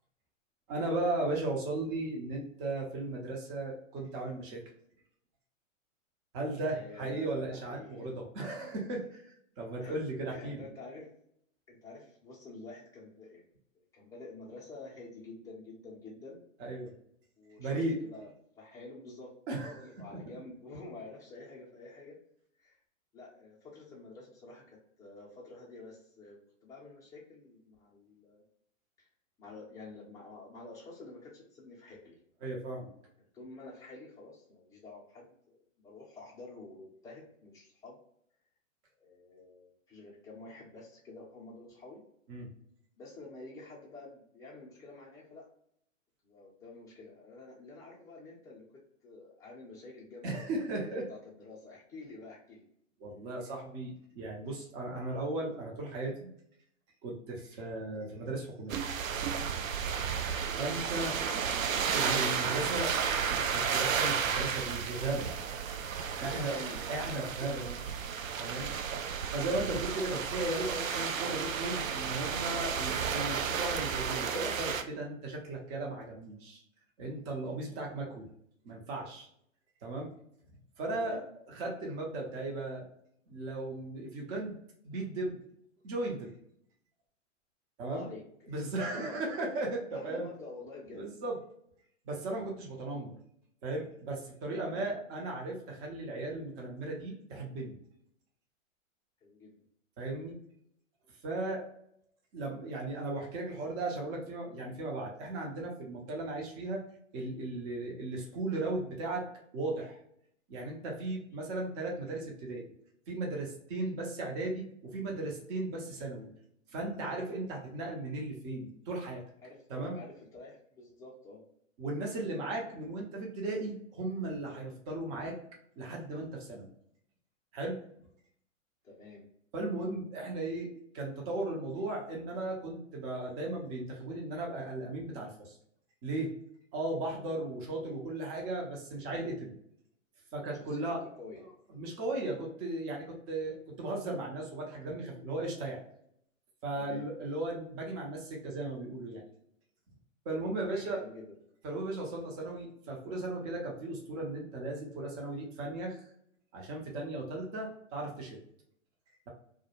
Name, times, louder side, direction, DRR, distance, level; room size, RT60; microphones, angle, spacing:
voice 1, 0.7-4.6 6.3-10.6 16.6-16.9 17.6-18.0 19.5-20.2 32.4-32.9 42.3-42.5 50.2-51.1 53.0-56.1 57.0-58.8 60.6-61.2 61.9-62.9 63.2-65.3 66.2-67.8 68.4-68.8 69.3-76.6 77.0-78.3 78.6-79.3 79.8-80.1 80.8-81.2 81.5-82.9 83.3-84.5 84.8-85.4 85.8-86.3 87.8-88.1 88.5-90.3 90.9-91.3 92.1-93.1 93.6-97.8 100.0-100.4 101.2-101.6 102.3-106.8 107.1-109.2 109.5-110.0 110.5-112.7 113.1-116.3 116.7-119.2 119.7-120.0 121.8-125.4 125.8-126.7 127.5-127.8 129.5-130.7 130.9-135.6 136.0-136.3 136.7-139.6 140.3-141.0 141.7-145.8 146.6-149.2 150.2-151.0 151.6-156.1 156.5-158.4, right 2 dB, 30° right, -1 dB, 0.8 m, -36 dB
voice 2, 6.7-8.2 9.8-10.0 10.3-11.1 11.7-13.4 13.7-16.4 17.4-18.3 18.6-19.3 19.7-22.2 22.6-22.8 23.1-28.4 29.0-29.1 29.4-32.2 33.3-38.0 39.0-42.0 43.0-45.5 46.2-48.7 49.0-50.3 51.0-51.2 51.4-52.7 60.0-60.2 66.2-66.9 80.9-81.2 87.8-88.5 88.8-89.4 89.9-91.1 94.7-95.0 99.2-99.6 119.4-121.4 128.8-129.2 140.5-141.5 146.7-147.0 150.7-151.3, left 3 dB, 10° left, -4 dB, 0.6 m, -49 dB
sound 1, 58.7-74.8, right 7 dB, 75° right, 0.5 m, -33 dB
2.4 x 2.2 x 2.9 m, 0.69 s
hypercardioid pair, 125°, 40 cm